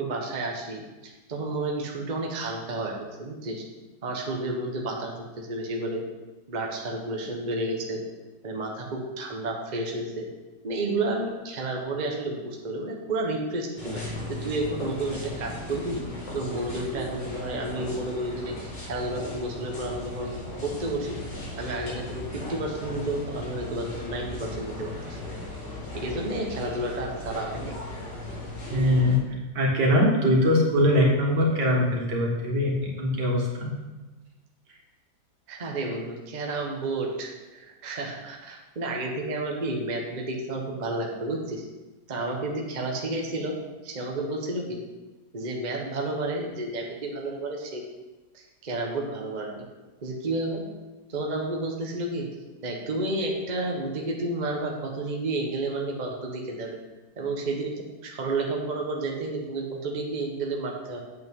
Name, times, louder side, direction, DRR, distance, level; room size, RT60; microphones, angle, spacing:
voice 1, 0.0-3.6 4.0-6.0 6.5-8.0 8.4-10.3 10.6-14.0 14.4-16.0 16.3-21.1 21.6-25.2 26.0-27.8 35.5-41.6 42.1-43.5 43.8-44.8 45.3-47.8 48.3-49.7 50.0-50.6 51.1-52.3 52.6-56.8 57.2-61.0, right 2 dB, 30° right, 0 dB, 1.0 m, -31 dB
sound 1, 13.8-29.2, left 2 dB, 75° left, 2.6 m, -37 dB
voice 2, 28.7-29.2 29.5-33.7, left 1 dB, 70° right, -2 dB, 2.3 m, -22 dB
8.5 x 7.8 x 3.7 m, 1.2 s
omnidirectional pair, 1.9 m